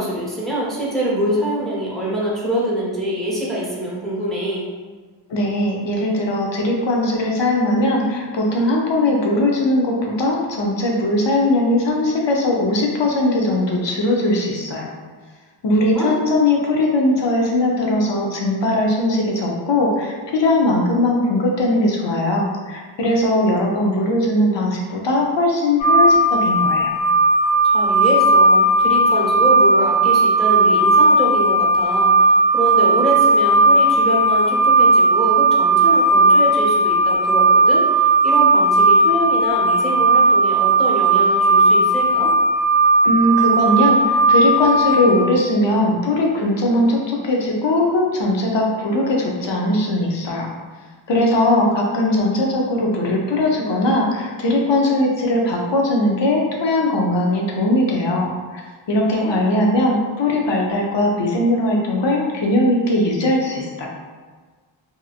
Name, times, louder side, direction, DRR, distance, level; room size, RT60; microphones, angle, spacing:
voice 1, 0.0-4.7 15.7-16.2 27.7-42.3 59.0-59.4, right 1 dB, ahead, -7 dB, 1.0 m, -25 dB
voice 2, 5.3-14.9 15.6-26.9 43.0-50.5 51.1-58.6 58.9-63.9, left 1 dB, 65° left, -1 dB, 0.7 m, -19 dB
sound 1, 25.8-45.2, right 2 dB, 90° left, 1.3 m, -15 dB
2.8 x 2.6 x 2.4 m, 1.5 s
cardioid pair, 45°, 48 cm